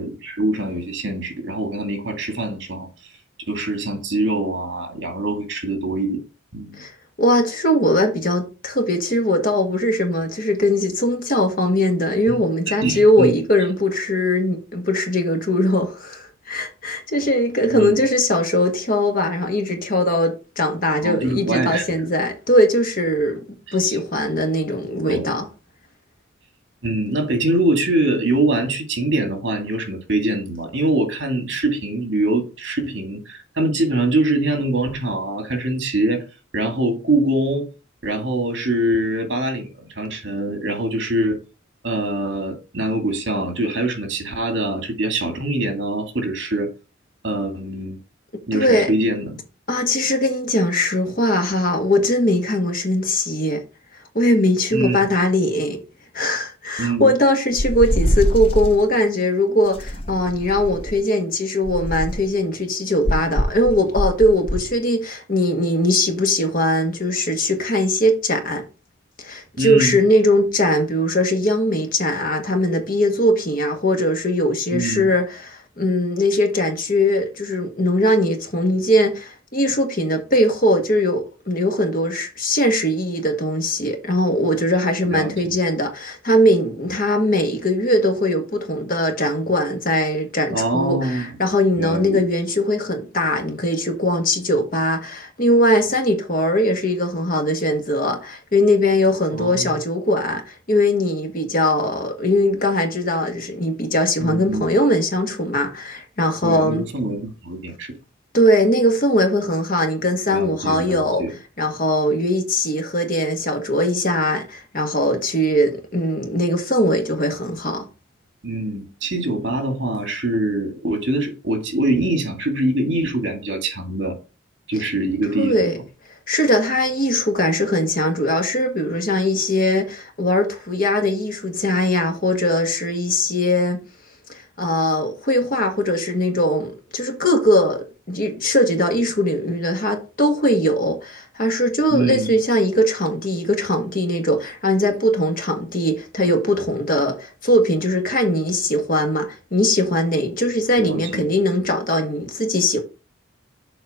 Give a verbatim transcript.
食物上有一些限制，然后我跟他们一块儿吃饭的时候，就是像鸡肉啊、羊肉会吃的多一点。嗯哇，就是我吧比较特别，其实我倒不是什么，就是根据宗教方面的，因为我们家只有我一嗯个人不吃不吃这个猪肉，就是一个可能就嗯，是小时候挑吧，然后一直挑到长大，就哦，就是不一直到现爱吃。在，对，就是不喜欢的那种味哦，道。嗯，那北京如果去游玩去景点的话，你有什么推荐的吗？因为我看视频旅游视频，他们基本上就是天安门广场啊、看升旗，然后故宫，然后是八达岭长城，然后就是呃南锣鼓巷，就还有什么其他的，就比较小众一点呢，或者是嗯，你有什么推对荐的？啊，其实跟你讲实话哈，我真没看过升旗，我也没去过八嗯达岭。我嗯倒是去过几次故宫，我感觉如果呃你让我推荐你，其实我蛮推荐你去七九八的，因为我哦对，我不确定你你你喜不喜欢，就是去看一些展，就是嗯那种展，比如说是央美展啊，他们的毕业作品呀、或者是有些嗯是，嗯，那些展区就是能让你从一件艺术品的背后，就是有有很多是现实意义的东西，然后我觉得还是蛮了解。推荐的。它每它每一个月都会有不同的展馆在展出，哦，然后你能那个了解。园区会很大，你可以去逛七九八。另外，三里屯儿也是一个很好的选择。因为那边有很多小哦，酒馆，因为你比较，因为刚才知道，就是你比较喜欢跟朋嗯，友们相处嘛，然对，后那个氛围会好一点，是吧？对那个氛围会很好，你跟三五了解好友，了解。然后约一起喝点小酌一下，然后去，嗯，那个氛围就会很好。嗯，七九八的话是，我觉得是我记我有印象，是不是一个艺术感比较强的，就是一个地方？对，是的，它艺术感是很强，主要是比如说像一些玩儿涂鸦的艺术家呀，或者是一些呃绘画，或者是那种就是各个艺涉及到艺术领域的，它都会有。它是就类似于嗯像一个场地一个场地那种，然后你在不同场地它有不同的作品，就是看你喜欢嘛，你喜欢哪，就是在里面肯了解。定能找到你自己喜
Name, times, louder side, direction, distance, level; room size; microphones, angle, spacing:
voice 1, 0.0-2.9 3.5-6.2 6.5-6.8 12.3-12.4 12.8-13.3 17.7-18.0 21.0-21.8 23.7-23.8 25.1-25.3 26.8-36.2 36.5-37.7 38.0-39.7 40.0-41.4 41.8-46.7 47.2-48.0 48.5-49.4 54.7-55.1 56.8-57.1 69.6-70.0 74.7-75.1 85.0-85.5 90.5-91.3 91.8-92.2 99.3-99.7 104.2-104.7 106.4-107.9 110.3-111.3 118.4-124.2 124.7-125.5 141.9-142.3 150.8-151.3, right 1 dB, 70° right, 2.2 m, -23 dB
voice 2, 7.2-25.5 48.5-48.9 49.7-53.6 54.1-55.8 56.1-68.6 69.2-106.8 108.3-111.2 111.6-117.9 125.4-125.8 126.3-133.8 134.3-152.8, left 1 dB, 45° left, 1.5 m, -20 dB
sound 1, 57.6-58.8 59.7-61.0 61.6-62.3 63.1-64.7, equal, 30° left, 0.9 m, -23 dB
7.0 x 4.3 x 5.5 m
head